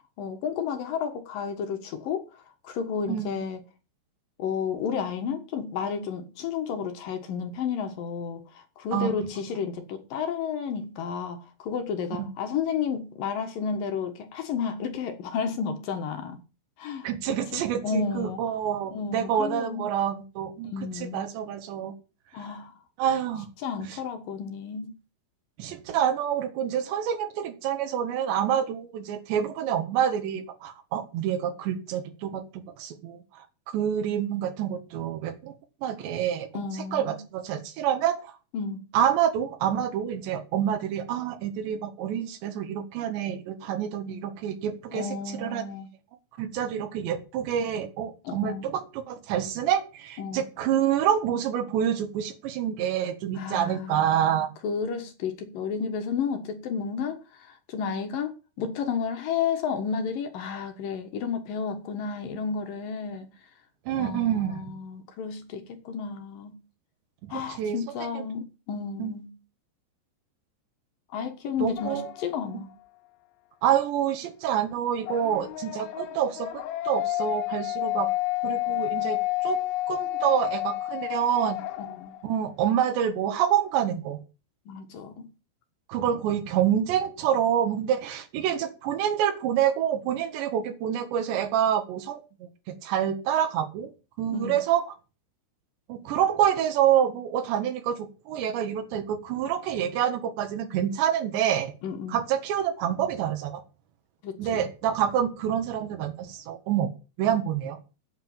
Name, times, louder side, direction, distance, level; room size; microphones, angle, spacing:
voice 1, 0.2-2.2 2.6-3.6 4.4-16.4 16.8-18.4 18.9-19.9 20.6-21.3 22.3-22.7 23.6-24.9 36.5-37.2 38.5-38.8 44.9-45.9 48.2-48.7 50.2-50.5 53.4-58.3 58.6-63.3 64.0-66.5 67.3-69.3 71.1-72.7 81.8-82.2 84.7-85.3 94.3-94.6 101.8-102.2 104.2-104.7, left 6 dB, 65° left, 2.8 m, -32 dB
voice 2, 8.9-9.3 12.2-12.3 17.0-20.7 21.0-22.0 23.0-23.5 23.9-24.0 25.6-33.2 33.7-35.5 35.8-36.6 36.9-38.3 38.9-45.1 45.4-45.6 46.4-48.8 49.1-54.5 63.9-64.8 67.2-67.8 68.1-68.3 69.0-69.1 71.6-72.1 73.6-78.1 78.4-79.6 79.9-81.6 82.2-84.2 85.9-92.2 92.7-93.9 94.2-94.8 95.9-101.7 102.1-103.6 104.4-106.9 107.2-107.8, right 9 dB, 85° right, 3.9 m, -27 dB
sound 1, 71.8-72.6 75.0-82.4, left 17 dB, 85° left, 3.0 m, -30 dB
8.8 x 8.0 x 8.9 m
omnidirectional pair, 4.9 m